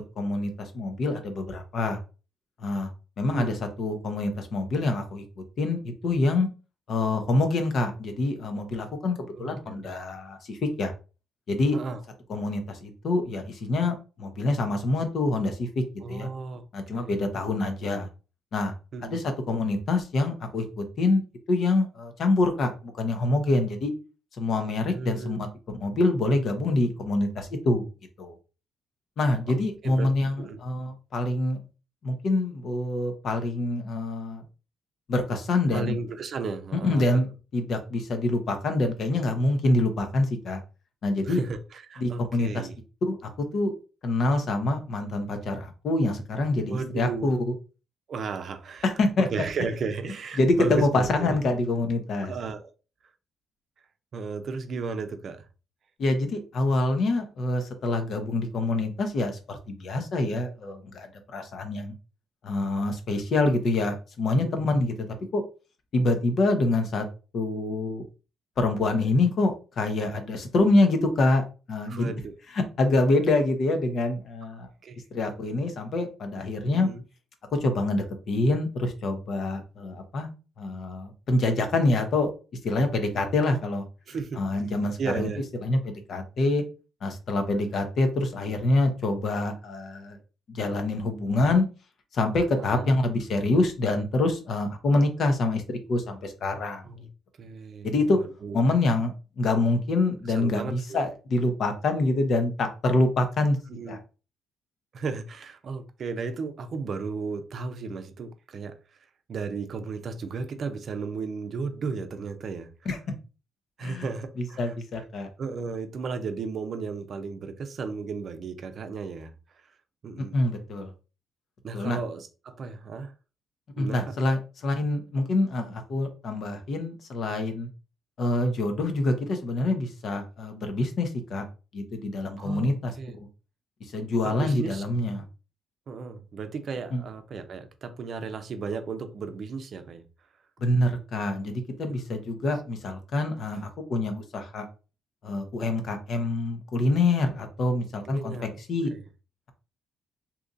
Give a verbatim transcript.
komunitas mobil ada beberapa, eee, memang ada satu komunitas mobil yang aku ikutin itu yang, eee, homogen, Kak. Jadi, eee, mobil aku kan kebetulan Honda Civic ya. Jadi Heeh. satu komunitas itu ya isinya mobilnya sama semua tuh Honda Civic gitu ya. Nah cuma Oke. beda tahun aja. Nah ada Mhm. satu komunitas yang aku ikutin itu yang, eee, campur, Kak, bukan yang homogen. Jadi semua merek dan Mmm. semua tipe mobil boleh gabung di komunitas itu gitu. Nah jadi Oke momen berarti yang, mhm. eee, paling mungkin, eee, paling, eee, berkesan dan Paling berkesan ya? mhm, Heeh. dan tidak bisa dilupakan dan kayaknya nggak mungkin dilupakan sih, Kak. Nah jadi di komunitas Oke. itu aku tuh kenal sama mantan pacar aku yang sekarang jadi istri Waduh. aku. Wah. Oke oke oke. Jadi Bagus ketemu bagus pasangan, bagus. Kak, di komunitas. Heeh. Heeh, terus gimana tuh, Kak? Ya jadi awalnya, eee, setelah gabung di komunitas ya seperti biasa ya, eee, nggak ada perasaan yang, eee, spesial gitu ya, semuanya teman gitu. Tapi kok tiba-tiba dengan satu perempuan ini kok kayak ada setrumnya gitu, Kak. Eee, jadi Waduh. agak beda gitu ya dengan, eee, Oke. istri aku ini sampai pada akhirnya Mhm. aku coba ngedeketin, terus coba, eee, apa, eee, penjajakan ya atau istilahnya P-D-K-T lah kalau, eee, zaman Iya sekarang itu iya. istilahnya P-D-K-T. Nah setelah P-D-K-T terus akhirnya coba, eee, jalanin hubungan sampai ke tahap Heeh. yang lebih serius dan terus, eee, aku menikah sama istriku sampai sekarang gitu. Oke. Jadi itu Waduh. momen yang nggak mungkin dan Berkesan nggak banget sih. bisa dilupakan gitu dan tak terlupakan sih, Mhm. Kak. Oke, nah itu aku baru tahu sih, Mas, itu kayak dari komunitas juga kita bisa nemuin jodoh ya ternyata ya. Bisa bisa, Kak. Heeh, itu malah jadi momen yang paling berkesan mungkin bagi Kakaknya ya. Mhm. Mhm, betul Nah betul. Nah kalau s apa ya heeh, mhm, gimana, nah Kak? sela selain mungkin, eee, aku tambahin selain, eee, jodoh juga kita sebenarnya bisa, eee, berbisnis sih, Kak, gitu di dalam komunitas Oke. tuh. Bisa jualan di Berbisnis dalamnya. heeh, berarti kayak, Mhm. eee, apa ya, kayak kita punya relasi banyak untuk berbisnis ya, Kak, ya? Bener, Kak. Jadi kita bisa juga misalkan, eee, aku punya usaha, eee, U M K M kuliner atau misalkan Kuliner, konveksi. oke.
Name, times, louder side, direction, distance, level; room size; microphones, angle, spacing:
voice 1, 0.2-2.0 2.6-2.9 3.2-5.2 5.6-6.5 6.9-10.9 11.5-11.8 12.3-15.7 16.1-16.3 16.7-18.1 18.5-18.7 19.1-21.2 21.5-23.9 24.4-25.5 25.8-27.8 28.2-28.3 29.2-31.6 32.0-34.4 35.1-35.9 36.7-37.3 37.5-40.6 41.0-41.4 42.0-42.7 43.0-43.7 44.0-47.5 48.8-49.3 50.4-52.3 56.0-61.1 61.3-61.9 62.4-64.9 65.3-65.4 65.9-67.1 67.3-68.0 68.6-71.4 71.7-72.1 72.5-74.7 75.1-76.9 77.5-80.3 80.6-82.3 82.6-83.8 84.4-85.3 85.6-86.6 87.0-90.2 90.5-91.6 92.1-96.8 97.8-98.2 98.5-103.6 103.9-104.0 112.9-113.0 113.8-114.1 114.6-115.3 120.3-120.9 121.7-122.0 123.8-127.7 128.2-131.4 131.7-132.9 133.9-135.2 136.9-137.0 140.6-144.7 145.2-148.3 148.7-148.9, left 2 dB, 60° left, 0.8 m, -26 dB
voice 2, 3.3-3.6 9.3-9.9 11.7-12.0 16.0-16.6 16.9-17.4 18.9-19.2 24.9-25.5 29.5-30.1 30.4-30.6 35.7-37.0 41.2-42.8 46.7-47.3 48.1-48.9 49.2-51.4 52.2-52.7 54.1-55.5 64.3-64.6 71.9-72.4 74.8-75.0 76.7-77.0 84.1-84.5 85.0-85.4 92.6-92.9 96.8-97.1 97.4-98.6 100.3-101.0 103.7-104.0 104.9-109.0 109.3-112.7 113.8-114.7 115.4-119.3 119.6-119.7 120.0-120.4 121.6-123.1 123.7-124.1 132.4-132.7 133.0-133.2 134.2-134.8 135.9-140.0 141.7-142.1 148.0-148.6 148.9-149.0, right 4 dB, 55° right, 0.5 m, -34 dB
2.8 x 2.5 x 3.8 m
cardioid pair, 90°, 0 cm